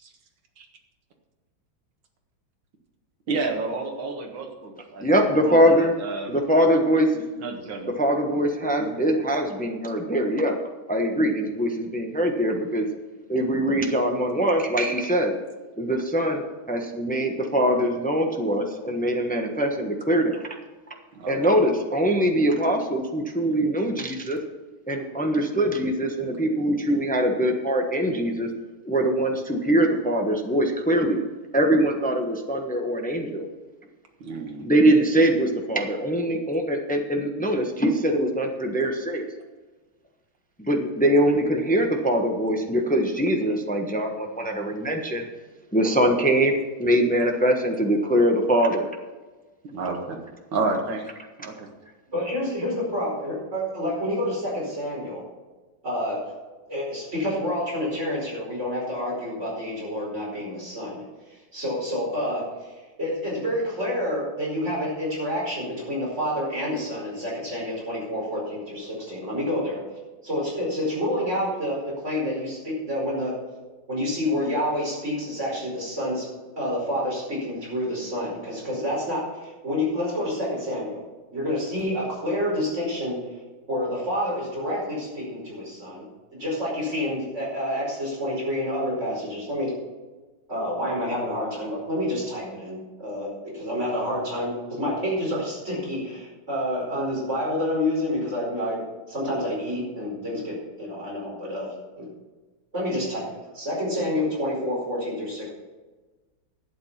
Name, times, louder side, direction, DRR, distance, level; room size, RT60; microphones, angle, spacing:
voice 1, 3.3-6.4 7.1-7.9 8.8-9.0 21.1-21.6 34.2-34.7 49.7-50.2 50.5-51.1 51.4-51.7, right 3 dB, 70° right, 2 dB, 2.4 m, -31 dB
voice 2, 5.0-5.9 6.3-7.1 8.0-10.6 10.9-12.9 13.3-15.3 15.8-20.5 21.3-24.4 24.9-28.5 28.8-31.2 31.5-33.5 34.6-39.2 40.6-45.2 45.7-48.9, right 1 dB, 10° left, 3 dB, 0.6 m, -22 dB
voice 3, 52.1-55.2 55.8-56.2 56.7-62.5 63.0-69.8 70.2-73.3 73.9-76.3 76.5-81.0 81.3-83.2 83.7-86.1 86.3-89.7 90.5-98.8 99.1-102.1 102.7-103.3 103.5-105.5, left 1 dB, 35° right, -4 dB, 5.3 m, -28 dB
12.0 x 8.8 x 5.8 m, 1.2 s
omnidirectional pair, 2.3 m